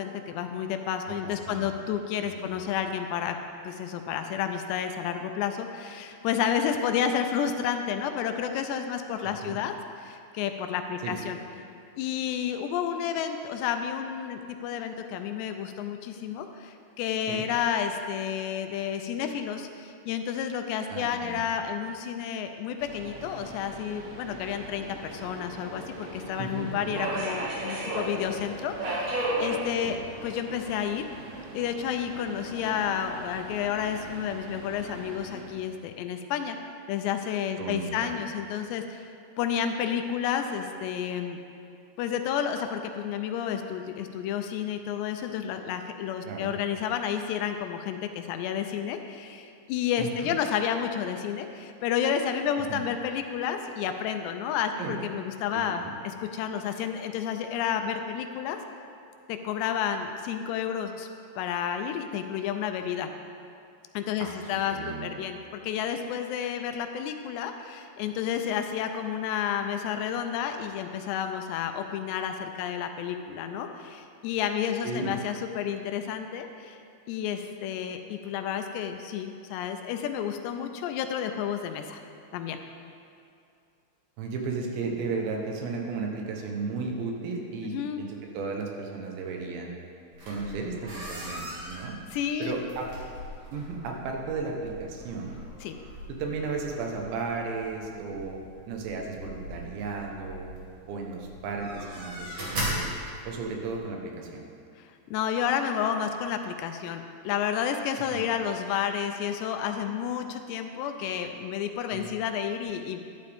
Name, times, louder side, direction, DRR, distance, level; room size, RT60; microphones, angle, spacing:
voice 1, 0.0-3.4 3.6-11.4 12.0-31.0 31.5-36.6 36.9-39.0 39.4-41.4 42.0-58.6 59.3-61.1 61.4-63.1 63.9-76.8 77.1-82.0 82.3-82.6 87.6-88.0 92.1-92.6 95.6-95.7 104.8-113.0, left 8 dB, 85° left, 6 dB, 2.7 m, -31 dB
voice 2, 2.2-2.6 9.4-9.6 11.0-11.2 17.3-17.5 20.9-21.4 26.4-27.0 29.8-29.9 37.6-38.1 46.2-46.5 50.0-50.3 52.7-52.8 54.8-55.0 55.5-55.9 64.2-64.4 64.7-65.1 74.8-75.1 84.2-89.8 90.3-92.0 92.4-92.9 93.5-95.3 96.1-98.4 98.7-100.6 100.9-102.9 103.3-104.4 108.1-108.2 111.9-112.1, right 4 dB, 85° right, 1 dB, 3.4 m, -34 dB
Subway metro underground, 22.8-35.4, right 1 dB, 65° right, 3.9 m, -36 dB
sound 1, 90.1-103.7, equal, 45° right, 2.5 m, -40 dB
12.0 x 11.5 x 3.5 m, 2.4 s
omnidirectional pair, 5.0 m